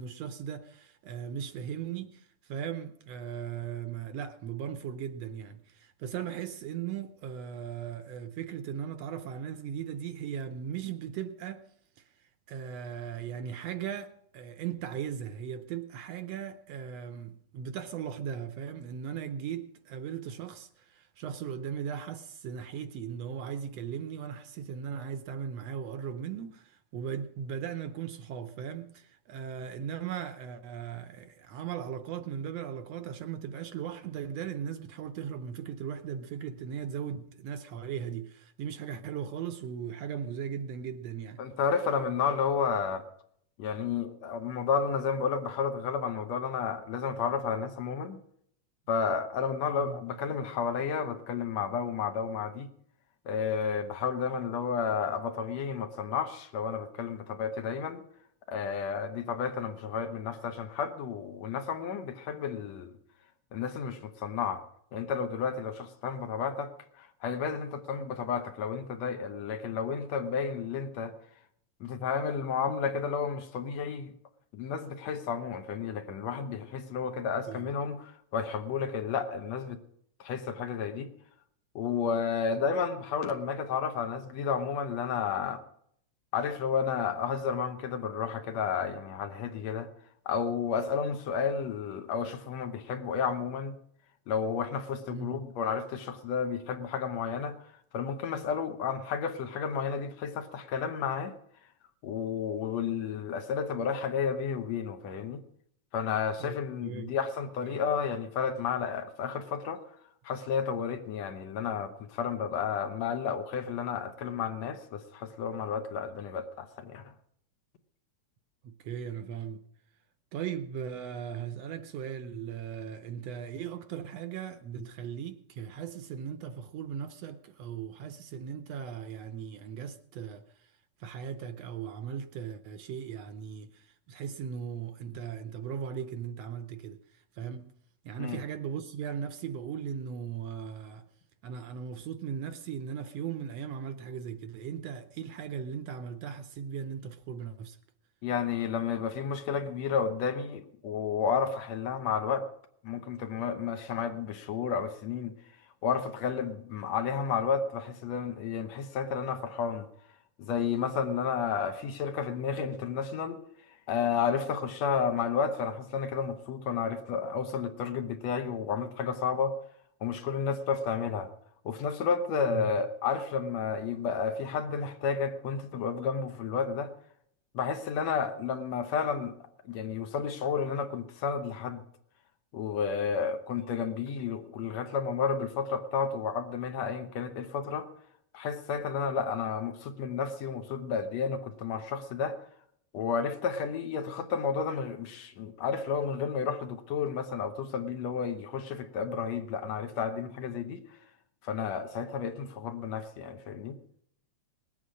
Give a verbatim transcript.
الشخص ده آه، مش فاهمني، فاهم؟ آه ما لا بنفر جدا يعني. بس انا بحس انه آه آه، فكره ان انا اتعرف على ناس جديده دي هي مش بتبقى آه يعني حاجة آه انت عايزها، هي بتبقى حاجة آه بتحصل لوحدها، فاهم؟ ان انا جيت قابلت شخص، الشخص اللي قدامي ده حس ناحيتي ان هو عايز يكلمني، وانا حسيت ان انا عايز اتعامل معاه واقرب منه، وبدأنا نكون صحاب، فاهم؟ آه انما آه آه، عمل علاقات من باب العلاقات عشان ما تبقاش لوحدك، ده لأن الناس بتحاول تهرب من فكرة الوحدة بفكرة ان هي تزود ناس حواليها. دي دي مش حاجة حلوة خالص، وحاجة مؤذية جدا جدا يعني. انت عارف انا من النوع اللي هو يعني الموضوع اللي انا زي ما بقول لك بحاول اتغلب على الموضوع اللي انا لازم اتعرف على الناس عموما. فانا من النوع اللي بكلم اللي حواليا، بتكلم مع ده ومع ده ومع دي. أه بحاول دايما اللي هو ابقى طبيعي ما اتصنعش لو انا بتكلم بطبيعتي دايما. أه دي طبيعتي، انا مش هغير من نفسي عشان حد، و- والناس عموما بتحب ال... الناس اللي مش متصنعه. يعني انت لو دلوقتي لو شخص بتعمل بطبيعتك هيبان ان انت بتعمل بطبيعتك لو انت ضايق، لكن لو انت باين ان انت بتتعامل معاملة كده اللي هو مش طبيعي، الناس بتحس عموما فاهمني. لكن الواحد بيحس اللي هو كده أذكى اه منهم وهيحبوه، لكن لا، الناس بتحس بحاجة زي دي. ودايما بحاول لما أجي أتعرف على ناس جديدة عموما اللي أنا عارف لو أنا أهزر معاهم كده بالراحة كده يعني على الهادي كده، أو أسألهم سؤال أو أشوف هما بيحبوا إيه عموما. لو إحنا في وسط مم. جروب وأنا عرفت الشخص ده بيحب حاجة معينة، فأنا ممكن أسأله عن حاجة في الحاجة المعينة دي بحيث أفتح كلام معاه، والأسئلة تبقى رايحة جاية بيني وبينه فاهمني. فأنا شايف إن اوكي. دي أحسن طريقة يعني فرقت معايا في آخر فترة. حاسس إن هي طورتني، يعني اللي أنا كنت فعلا ببقى مقلق وخايف إن أنا أتكلم مع الناس، بس حاسس إن هو مع الوقت لا، الدنيا بقت أحسن يعني. اوكي انا فاهم. طيب آه، هسألك سؤال. آه، انت ايه اكتر حاجة بتخليك حاسس ان انت فخور بنفسك، او حاسس ان انت يعني انجزت آه، في حياتك، او عملت آه، شيء يعني بتحس انه انت انت برافو عليك ان انت عملت كده، فاهم؟ يعني انا في مم. حاجات ببص بيها لنفسي بقول انه آه، انا انا مبسوط من نفسي ان انا في يوم من الايام عملت حاجة زي كده. انت ايه الحاجة اللي انت عملتها حسيت بيها ان انت فخور بنفسك؟ يعني لما يبقى في مشكلة كبيرة قدامي وأعرف أحلها مع الوقت، ممكن تبقى ما- ماشية معايا بالشهور أو السنين، وأعرف أتغلب عليها مع الوقت، بحس ده يعني بحس ساعتها إن أنا فرحان. زي مثلا إن أنا في شركة في دماغي انترناشونال، عرفت أخشها مع الوقت، فأنا حاسس إن أنا كده مبسوط، وأنا عرفت أوصل للتارجت بتاعي وعملت حاجة صعبة ومش كل الناس بتعرف تعملها. وفي نفس الوقت آه، عارف لما يبقى في حد محتاجك وأنت تبقى بجنبه في الوقت ده، بحس ان انا لما فعلا يعني يوصل لي شعور ان انا كنت سند لحد وكنت جنبيه لغايه لما مر بالفتره بتاعته وعدى منها ايا كانت ايه الفتره، بحس ساعتها ان انا لا، انا مبسوط من نفسي ومبسوط بقد ايه انا كنت مع الشخص ده، وعرفت اخليه يتخطى الموضوع ده من غير- مش عارف اللي هو من غير ما يروح لدكتور مثلا او توصل بيه اللي هو يخش في اكتئاب رهيب. لا، انا عرفت اعدي من حاجه زي دي، فانا ساعتها بقيت فخور بنفسي يعني فاهمني.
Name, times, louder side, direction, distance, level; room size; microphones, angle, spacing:
voice 1, 0.0-11.6 12.0-41.4 49.7-50.0 77.5-77.7 95.0-95.5 106.4-106.6 106.8-107.2 107.6-107.8 118.6-119.6 120.3-130.7 131.0-137.7 138.0-141.1 141.4-147.8 172.5-172.7, right 8 dB, 70° right, 1.7 m, -38 dB
voice 2, 41.4-43.1 43.6-48.2 48.9-52.7 53.3-58.0 58.5-62.9 63.5-64.6 64.9-71.1 71.8-74.1 74.5-79.8 80.2-81.1 81.8-85.6 86.3-89.9 90.3-93.8 94.3-97.6 97.9-101.4 102.0-105.4 105.9-109.8 110.2-117.0 138.2-138.4 148.2-152.5 152.8-155.4 155.8-159.9 160.4-163.4 163.9-169.5 170.0-171.3 171.7-176.9 177.5-179.3 179.7-181.8 182.5-187.9 188.3-192.4 192.9-200.8 201.4-203.8, left 6 dB, 70° left, 2.1 m, -31 dB
19.5 x 8.5 x 6.4 m
omnidirectional pair, 3.3 m